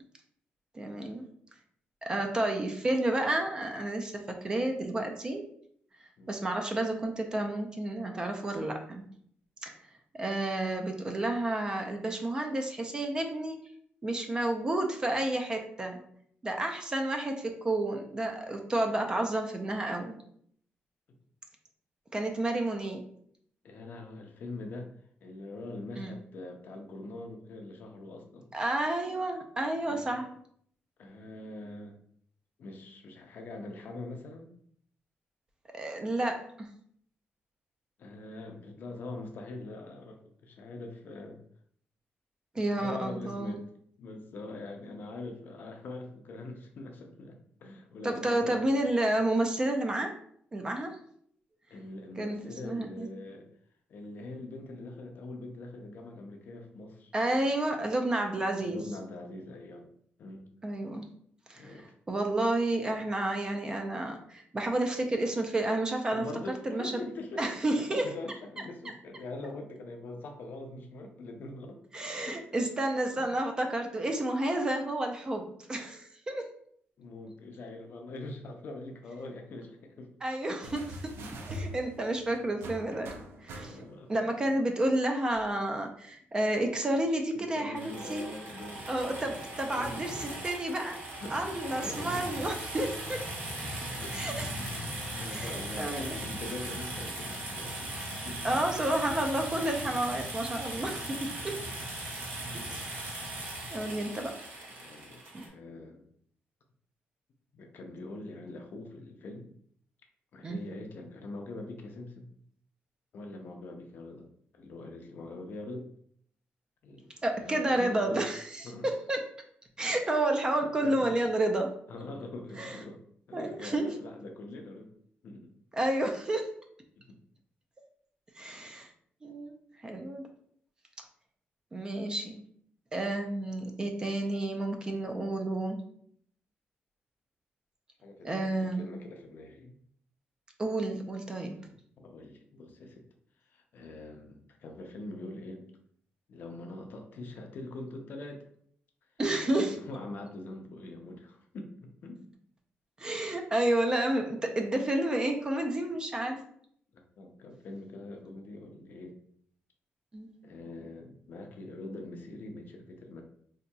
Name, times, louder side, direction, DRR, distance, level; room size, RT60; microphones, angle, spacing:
voice 1, 0.7-1.2 2.0-5.5 6.3-9.1 9.6-9.7 10.2-13.6 14.0-16.0 16.4-20.2 22.1-23.0 26.0-26.1 28.5-30.3 35.7-36.4 42.5-43.6 48.0-50.1 50.5-51.0 52.2-53.1 57.1-58.8 60.6-61.0 61.5-61.7 62.1-66.3 66.7-66.9 67.4-68.0 71.9-76.4 80.2-81.0 81.5-83.1 83.4-83.7 84.1-88.3 88.9-90.2 90.4-91.0 91.3-93.2 94.1-94.5 95.3-96.2 98.4-101.5 102.7-103.1 103.7-104.3 105.3-105.4 110.4-110.6 117.2-118.4 118.8-119.2 119.8-121.7 122.6-122.8 123.3-123.9 125.7-126.5 128.4-128.9 129.2-129.5 129.8-130.3 131.7-132.4 132.9-135.8 138.2-138.9 140.6-141.5 149.2-149.8 153.0-156.4 160.1-160.3, right 1 dB, 20° right, 4 dB, 0.4 m, -30 dB
voice 2, 23.6-24.9 25.2-28.5 29.8-30.3 31.0-32.0 32.6-34.5 38.0-41.4 42.5-43.7 44.0-48.7 51.7-53.5 53.9-57.1 58.3-59.9 60.2-60.5 61.6-61.9 63.0-63.1 66.1-67.5 67.8-71.8 72.1-72.4 73.2-73.3 77.0-80.1 80.6-80.8 81.2-81.3 83.5-84.5 87.3-90.1 91.1-92.3 93.9-94.4 94.7-98.6 100.7-101.0 101.5-101.7 103.8-104.4 104.8-106.0 107.5-109.5 110.3-112.3 113.1-114.3 114.5-115.9 116.8-118.3 118.6-118.9 120.6-121.2 121.9-123.0 123.3-124.9 125.2-125.5 127.0-127.2 128.5-128.7 135.9-136.0 138.0-139.8 141.6-143.0 143.5-145.8 146.3-148.4 149.4-152.3 156.9-159.2 160.4-163.2, left 2 dB, 55° left, 4 dB, 0.5 m, -43 dB
sound 1, 80.6-84.1 85.3-85.4, equal, 85° right, 0.5 m, -43 dB
sound 2, 87.8-105.5, right 1 dB, 55° right, 0.9 m, -38 dB
Wind instrument woodwind instrument, 87.9-93.0, right 3 dB, 10° left, 0.8 m, -51 dB
3.8 x 2.7 x 2.2 m, 0.64 s
wide cardioid pair, 170°, 4 cm